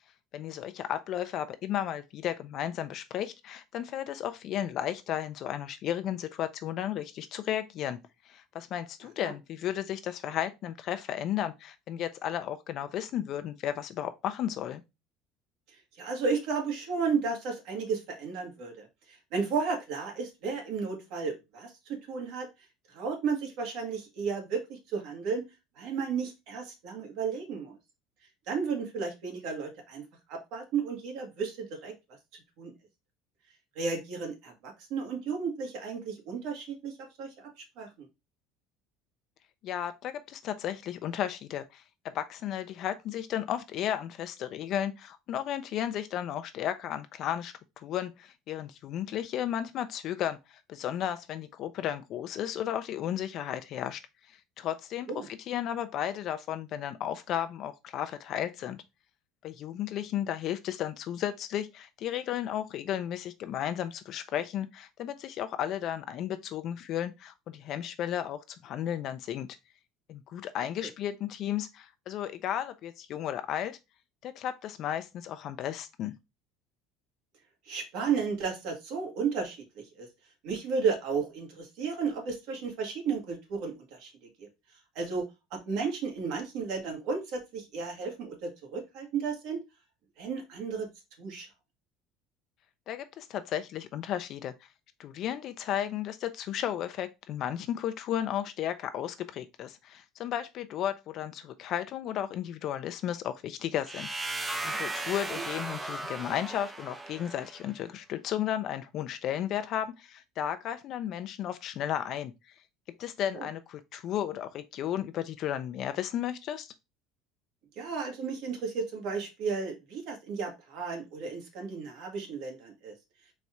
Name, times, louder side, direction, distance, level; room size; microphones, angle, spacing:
voice 1, 0.3-8.0 8.3-14.8 39.6-54.0 54.3-55.1 55.5-58.8 59.4-69.5 70.1-73.8 74.2-76.1 92.9-94.5 95.0-104.1 104.6-112.3 113.0-116.7, left 10 dB, 50° left, 0.4 m, -34 dB
voice 2, 16.0-22.5 22.9-25.4 25.8-27.7 28.5-30.0 30.3-31.9 32.6-32.7 33.7-37.5 37.8-38.1 55.1-55.3 77.6-80.1 80.4-84.1 84.4-84.5 84.9-89.6 90.2-90.9 91.2-91.5 105.3-105.4 113.3-113.5 117.8-122.9, right 5 dB, 70° right, 1.5 m, -33 dB
sound 1, 103.9-107.7, right 2 dB, 15° right, 0.4 m, -36 dB
4.1 x 2.4 x 4.3 m
cardioid pair, 135°, 0 cm